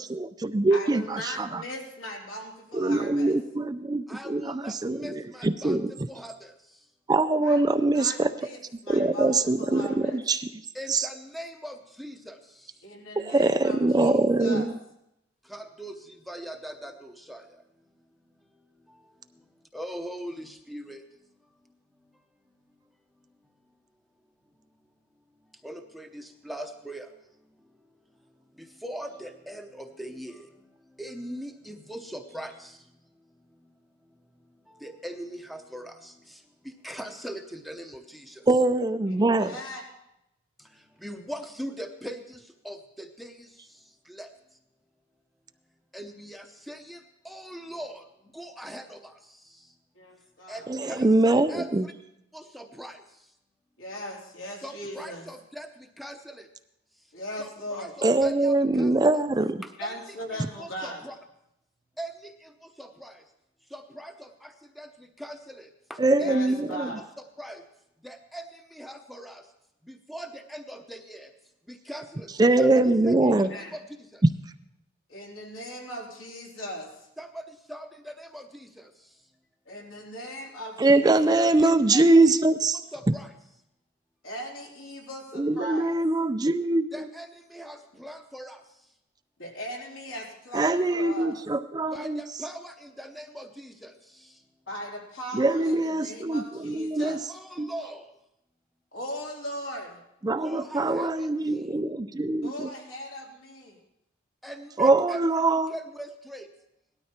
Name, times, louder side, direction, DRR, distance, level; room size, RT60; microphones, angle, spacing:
voice 1, 0.0-1.6 2.7-5.9 7.1-8.3 8.9-10.5 10.9-11.1 13.2-14.7 38.5-39.6 50.7-51.9 58.0-59.6 66.0-66.9 72.4-73.5 80.8-82.8 83.1-83.2 85.3-86.9 90.5-92.2 95.3-97.2 97.6-97.7 100.2-102.7 104.8-105.7, right 2 dB, 20° right, 10 dB, 0.4 m, -23 dB
voice 2, 0.7-3.4 7.4-10.2 12.8-14.7 39.2-39.8 49.9-50.7 53.8-55.3 57.1-57.9 59.8-61.0 66.2-67.0 73.2-73.7 75.1-77.1 79.7-81.5 84.2-86.0 89.4-91.4 94.7-97.2 98.9-100.0 102.4-103.8, equal, 75° left, -2 dB, 3.9 m, -39 dB
voice 3, 4.1-6.5 10.7-12.4 15.5-17.4 19.7-21.0 25.6-27.1 28.8-30.5 31.0-32.8 34.8-36.4 36.8-38.4 41.0-43.5 44.1-44.3 45.9-48.0 48.3-49.1 50.5-51.9 52.3-53.0 54.6-56.5 57.4-57.5 57.8-58.9 59.6-61.2 62.0-62.5 62.8-63.2 63.7-64.9 65.2-66.5 67.4-67.6 68.0-69.4 69.9-71.3 71.7-72.3 72.6-73.1 73.5-73.9 74.1-74.2 77.2-78.9 81.6-82.1 82.9-83.3 86.9-88.6 91.9-93.9 97.0-98.1 100.4-101.6 104.4-105.2 105.5-106.5, right 1 dB, ahead, 5 dB, 0.8 m, -41 dB
18.0 x 12.5 x 4.4 m, 0.82 s
head